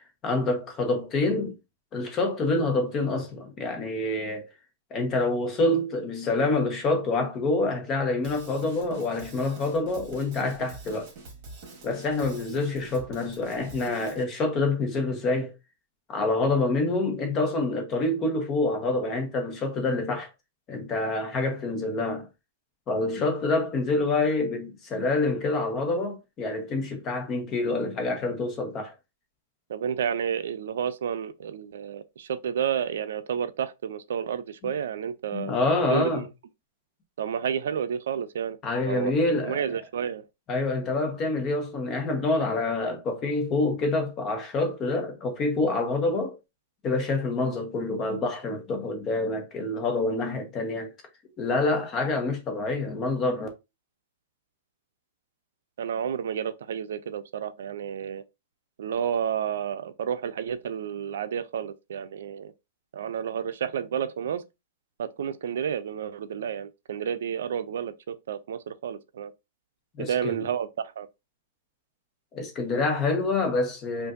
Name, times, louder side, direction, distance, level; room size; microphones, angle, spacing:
voice 1, 0.2-1.5 1.9-4.5 4.9-11.1 11.8-15.5 16.1-20.3 20.7-22.3 22.9-28.9 35.3-36.3 38.6-39.6 40.5-46.4 46.8-50.9 51.4-53.5 70.0-70.5 72.3-74.1, left 2 dB, 25° left, 1.1 m, -27 dB
Drum kit / Drum, 8.2-14.2, right 3 dB, 35° right, 1.9 m, -45 dB
voice 2, 29.7-35.5 35.9-36.3 37.2-38.6 38.9-39.1 39.4-40.2 55.8-58.2 58.8-62.5 62.9-64.4 65.0-69.3 70.0-71.1, right 8 dB, 75° right, 0.4 m, -30 dB
5.2 x 2.5 x 2.5 m
hypercardioid pair, 145°, 0 cm